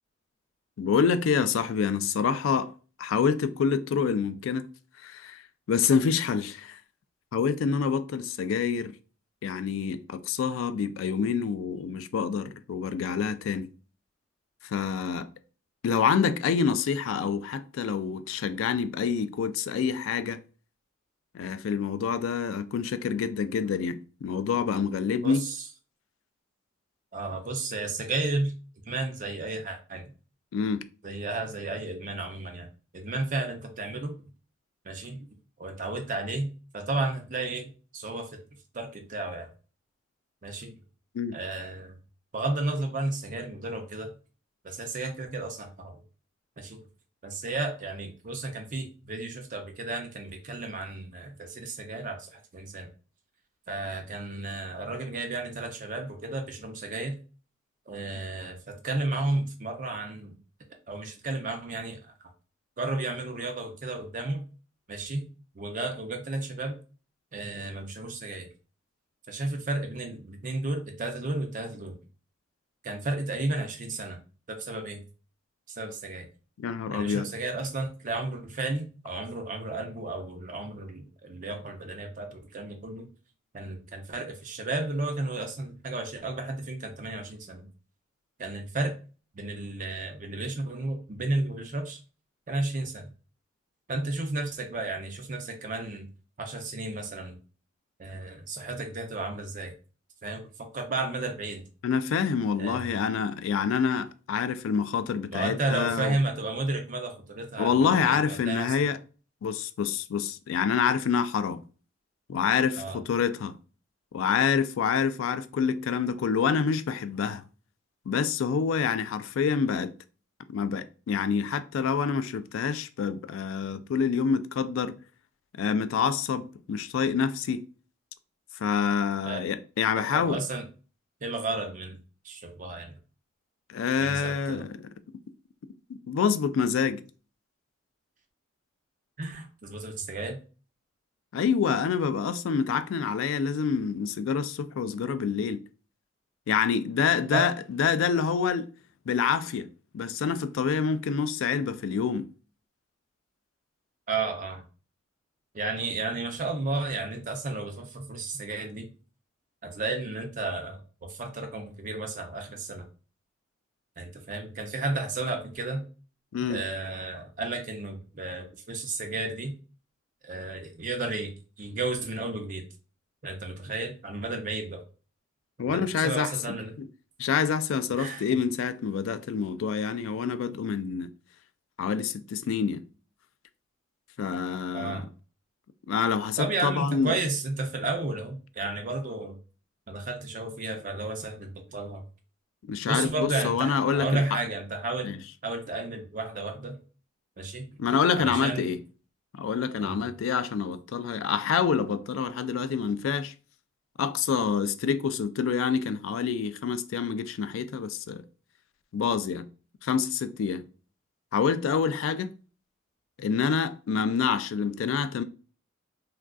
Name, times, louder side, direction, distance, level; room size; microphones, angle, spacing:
voice 1, 0.8-2.7 3.0-4.7 5.0-5.4 5.7-6.8 7.3-8.9 9.4-13.7 14.6-15.3 15.8-20.4 21.3-25.4 30.5-30.8 41.1-41.4 76.6-77.2 101.8-106.2 107.6-109.0 109.4-111.6 112.3-113.6 114.1-117.4 118.1-119.9 120.5-125.0 125.6-127.7 128.6-130.4 133.7-134.9 135.9-137.0 141.3-145.6 146.5-148.7 149.1-149.7 149.9-152.3 166.3-166.6 175.6-176.6 177.2-181.1 181.8-182.8 184.2-185.0 185.9-187.2 192.6-194.4 195.0-195.2 197.8-198.8 199.3-203.3 204.0-208.2 208.9-209.5 209.8-210.6 211.3-212.3 213.2-215.2, left 6 dB, 90° left, 0.3 m, -27 dB
voice 2, 25.2-25.6 27.1-28.5 28.9-30.1 31.0-32.7 32.9-34.2 34.8-35.3 35.6-36.5 36.7-38.4 38.7-39.5 40.4-40.7 41.3-42.0 42.3-44.1 44.6-46.0 46.6-46.8 47.2-52.9 53.7-57.2 57.9-60.4 60.9-62.1 62.8-64.4 64.9-65.2 65.5-66.8 67.3-68.5 69.3-72.0 72.8-74.2 74.5-75.0 75.7-76.3 76.9-83.1 83.5-87.7 88.4-88.9 89.3-92.0 92.5-93.1 93.9-96.1 96.4-97.4 98.0-99.7 100.2-101.6 102.6-102.9 105.3-108.8 112.8-113.0 129.2-129.4 130.0-130.7 131.2-132.0 132.2-132.9 134.0-134.6 139.2-140.4 147.3-147.5 154.1-154.6 155.5-158.9 159.6-162.8 164.0-165.8 166.5-169.5 170.2-172.7 173.2-174.8 175.7-176.7 178.0-178.2 184.7-185.1 186.4-189.4 189.9-192.0 192.9-195.2 195.4-196.8 197.4-197.7 198.1-198.7 199.8-200.0, right 2 dB, 40° right, 0.5 m, -33 dB
3.6 x 2.3 x 2.3 m
head